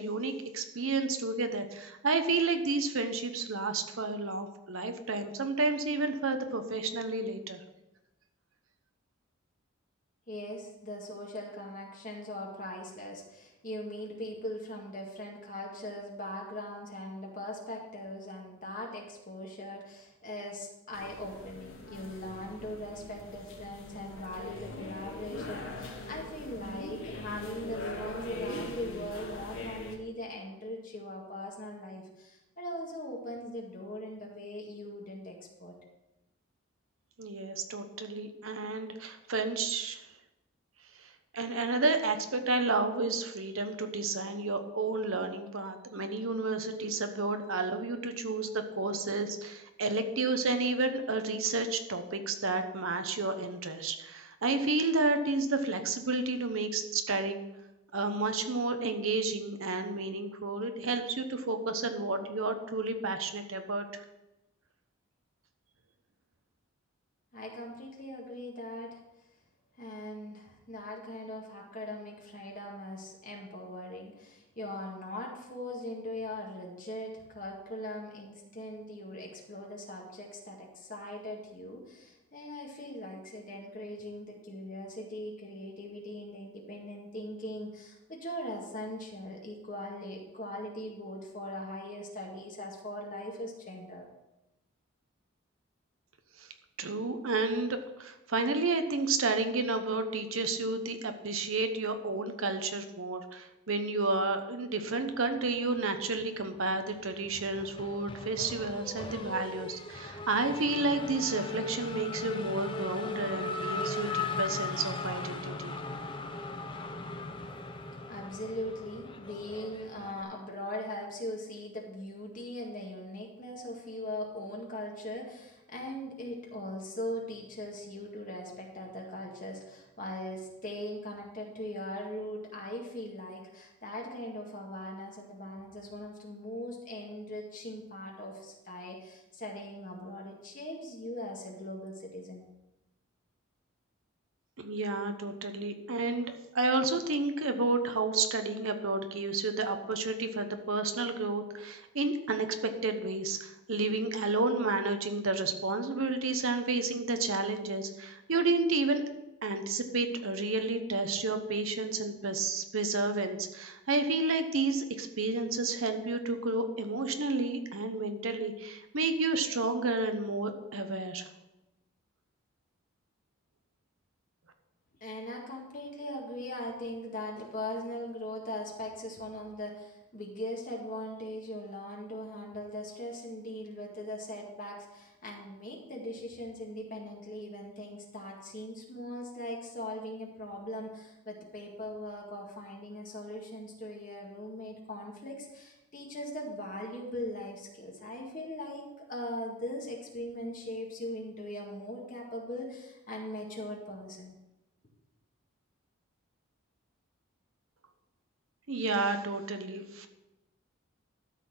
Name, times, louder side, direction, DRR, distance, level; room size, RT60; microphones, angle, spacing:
voice 1, 0.0-7.6 37.2-40.0 41.0-57.4 57.9-64.0 96.4-96.5 96.8-115.7 144.6-159.0 159.4-171.3 208.7-210.1, right 3 dB, 80° right, 7 dB, 1.0 m, -31 dB
voice 2, 10.3-35.8 67.3-69.0 69.8-94.1 118.1-142.4 175.0-204.3, left 1 dB, 40° left, -1 dB, 2.0 m, -40 dB
sound 1, 20.9-30.0, left 1 dB, 75° left, 1.6 m, -41 dB
Race car auto racing / Accelerating revving vroom, 105.2-106.2 106.5-120.2, left 3 dB, 25° left, 0.6 m, -39 dB
12.5 x 4.2 x 7.1 m, 0.94 s
head